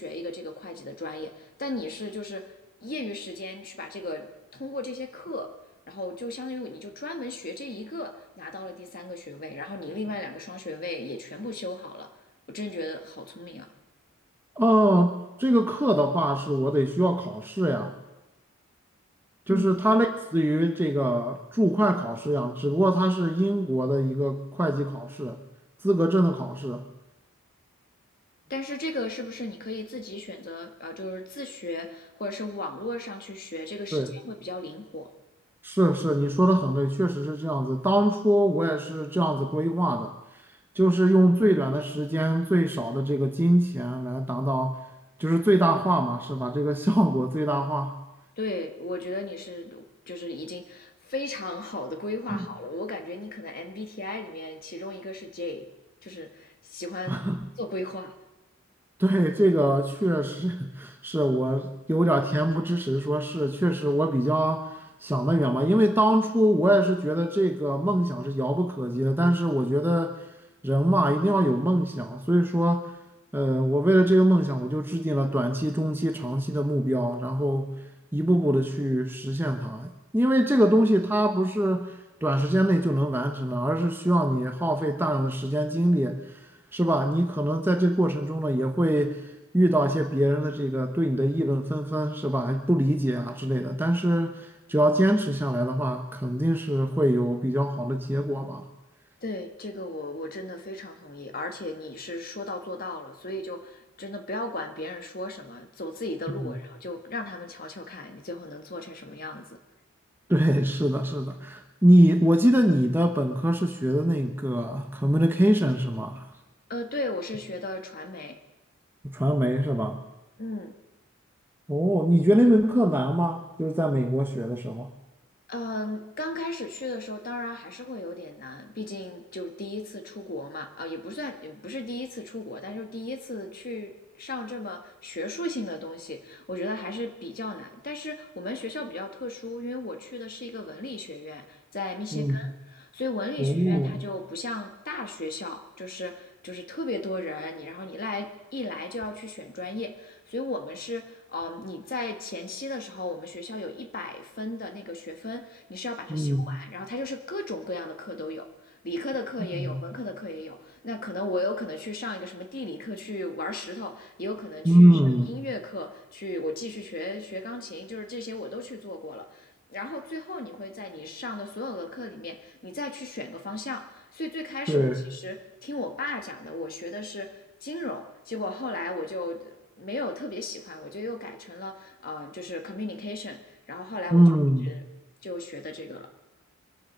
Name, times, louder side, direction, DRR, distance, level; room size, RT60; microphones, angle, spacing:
voice 1, 0.0-2.5 2.8-5.5 5.9-12.1 12.5-13.7 19.5-19.7 28.5-35.1 48.4-55.7 56.0-57.2 57.6-58.1 99.2-109.6 116.7-118.4 120.4-120.7 125.5-184.2 184.6-184.8 185.2-186.1, left 2 dB, 40° left, 5 dB, 1.5 m, -35 dB
voice 2, 14.6-17.9 19.5-25.4 25.8-26.8 33.9-34.1 35.6-40.1 40.7-44.8 45.2-48.0 52.3-52.4 57.1-57.4 59.0-64.7 65.0-70.1 70.6-72.9 73.3-77.7 78.1-81.9 82.2-86.2 86.7-89.2 89.5-98.6 106.4-106.5 110.3-116.2 119.0-120.0 121.7-124.9 142.1-142.4 143.4-144.0 156.1-156.5 159.5-159.8 164.6-165.3 174.7-175.0 184.1-184.7, right 1 dB, 10° right, 5 dB, 0.9 m, -23 dB
24.0 x 8.3 x 6.5 m, 1.0 s
head